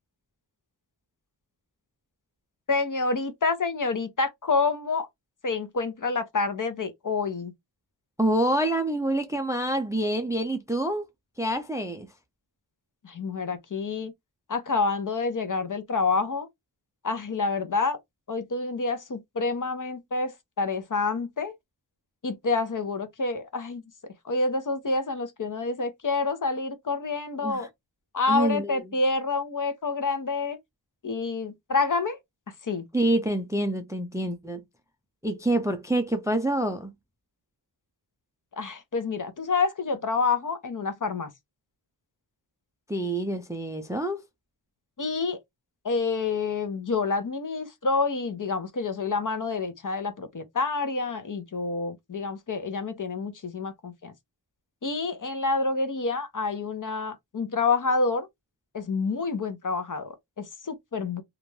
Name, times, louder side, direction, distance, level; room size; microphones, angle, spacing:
voice 1, 2.7-5.1 5.4-7.5 13.0-14.1 14.5-16.5 17.0-18.0 18.3-21.5 22.2-23.8 24.2-27.7 28.1-30.6 31.0-32.2 32.6-32.9 38.6-41.3 45.0-45.4 45.8-54.1 54.8-58.3 58.7-61.2, left 4 dB, 45° left, 0.6 m, -28 dB
voice 2, 8.2-11.1 11.4-12.1 27.4-27.6 28.3-28.8 32.9-34.6 35.2-36.9 42.9-44.2, right 1 dB, 10° right, 0.4 m, -26 dB
2.5 x 2.2 x 3.1 m
wide cardioid pair, 75°, 45 cm